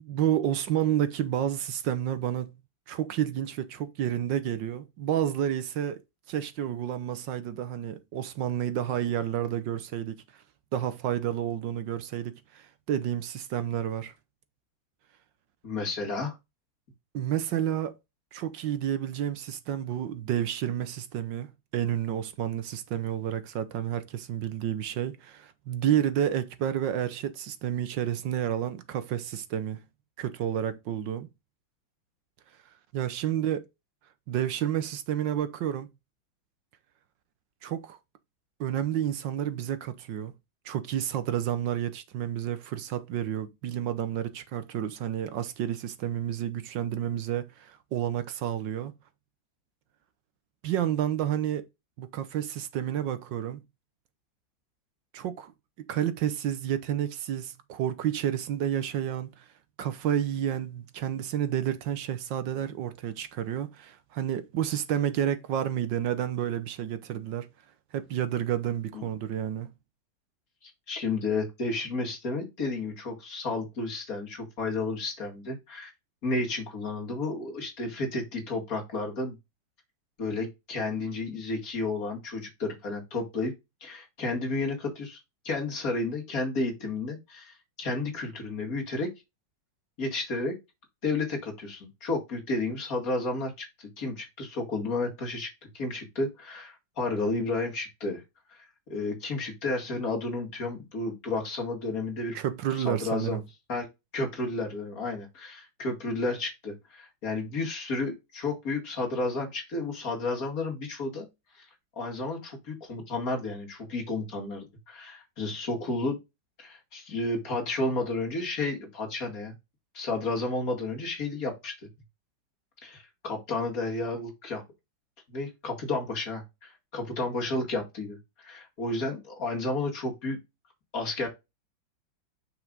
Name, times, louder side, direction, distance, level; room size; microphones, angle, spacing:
voice 1, 0.0-2.5 2.9-6.0 6.3-10.4 10.7-14.1 17.1-18.0 18.3-29.8 30.2-31.3 32.9-33.6 34.3-35.9 37.6-38.0 38.6-40.3 40.6-48.9 50.6-51.6 52.0-53.6 55.1-55.5 55.9-59.5 59.8-67.5 67.9-69.7 102.3-103.4, right 10 dB, 75° right, 1.5 m, -30 dB
voice 2, 15.6-16.3 68.9-69.1 70.6-75.9 76.2-79.4 80.2-83.5 83.8-85.2 85.4-89.1 90.0-90.6 91.0-95.5 95.7-98.2 98.5-102.4 102.7-103.4 103.7-103.9 104.1-111.3 111.5-111.7 112.0-116.2 116.6-119.6 119.9-121.7 122.8-124.6 125.3-130.4 130.9-131.3, left 2 dB, 45° left, 2.4 m, -32 dB
6.1 x 5.2 x 3.8 m
omnidirectional pair, 2.1 m